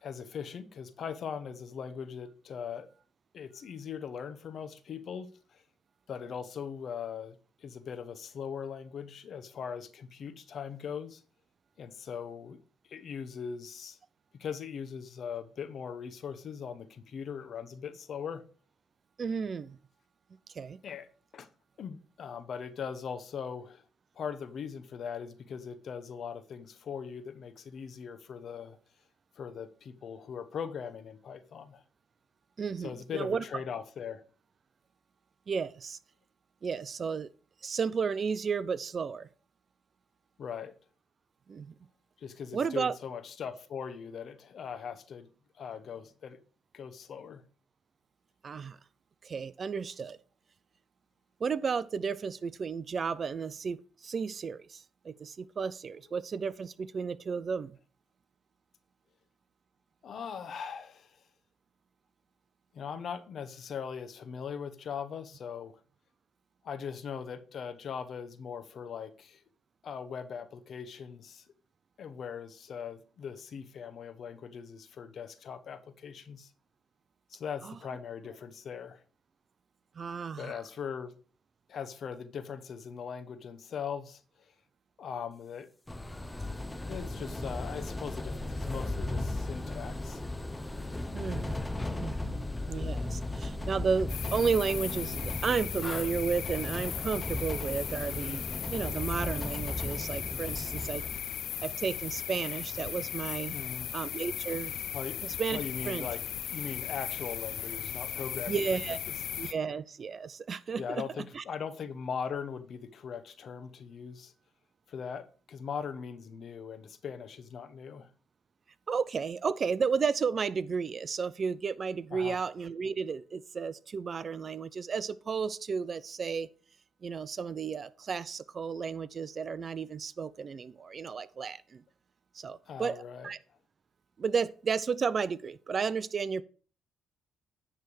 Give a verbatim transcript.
as efficient because Python is this language that uh, it's easier to learn for most people, but it also uh, is a bit of a slower language as far as compute time goes. And so it uses, because it uses a bit more resources on the computer, it runs a bit slower. Mm-hmm. Okay. Yeah. Um, but it does also, part of the reason for that is because it does a lot of things for you that makes it easier for the for the people who are programming in Python. Mm-hmm. So it's a bit now, of a trade-off there. Yes. Yes. So simpler and easier, but slower. Right. Mm-hmm. Just because it's what doing about, so much stuff for you that it uh, has to uh, go, that it goes slower. Ah, uh-huh. Okay. Understood. What about the difference between Java and the C, C series, like the C plus series? What's the difference between the two of them? Uh, you know, I'm not necessarily as familiar with Java, so I just know that uh, Java is more for like uh, web applications, whereas uh, the C family of languages is for desktop applications. So that's oh. the primary difference there. Ah. But as for as for the differences in the language themselves, um, that it's just uh, I suppose the difference is mostly just syntax. Mm. Yes. Now the only languages that I'm familiar with and I'm comfortable with are the you know the modern languages. Like for instance, I I've taken Spanish. That was my mm. um, major. Oh, you, Spanish. Oh, you mean French. like you mean actual languages, not programming? Yeah. Languages. Yes. Yes. yeah, I don't think I don't think modern would be the correct term to use for that because modern means new, and Spanish is not new. Okay. Okay. That, well, that's what my degree is. So if you get my degree wow. out and you read it, it, it says two modern languages, as opposed to, let's say, you know, some of the uh, classical languages that are not even spoken anymore, you know, like Latin. So, but, right. I, but that, that's what's on my degree. But I understand your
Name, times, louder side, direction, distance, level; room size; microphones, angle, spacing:
voice 1, 0.0-2.9 3.3-5.6 6.1-11.2 11.8-12.6 12.9-14.0 14.3-18.4 20.8-21.1 21.3-21.5 21.8-23.8 24.2-28.8 29.4-31.8 32.8-34.2 40.4-40.7 42.2-45.3 45.6-46.4 46.7-47.4 60.0-61.2 62.7-65.8 66.6-69.4 69.8-71.4 72.0-76.5 77.3-79.0 80.4-81.1 81.7-84.5 85.0-85.7 86.9-90.2 103.5-103.9 104.9-105.2 105.5-106.2 106.5-108.8 110.8-114.3 114.9-118.1 122.1-122.4 132.7-133.3, left 7 dB, 60° left, 0.9 m, -40 dB
voice 2, 19.2-19.8 20.5-20.8 32.6-33.4 35.5-36.0 36.6-37.3 37.6-39.3 41.5-41.7 42.5-43.0 48.4-48.8 49.2-50.2 51.4-57.8 77.6-77.8 80.0-80.6 91.1-91.7 92.0-98.4 98.7-101.1 101.6-103.5 103.9-104.7 105.2-105.6 105.9-106.1 108.5-109.0 109.4-111.0 111.3-111.4 118.9-126.5 127.0-131.8 132.3-133.4 134.2-136.4, right 5 dB, 45° right, 0.5 m, -33 dB
sound 1, 85.9-101.2, left 2 dB, 10° left, 0.6 m, -36 dB
sound 2, 94.1-109.5, left 11 dB, 75° left, 0.4 m, -37 dB
9.8 x 3.5 x 6.3 m
cardioid pair, 90°, 0 cm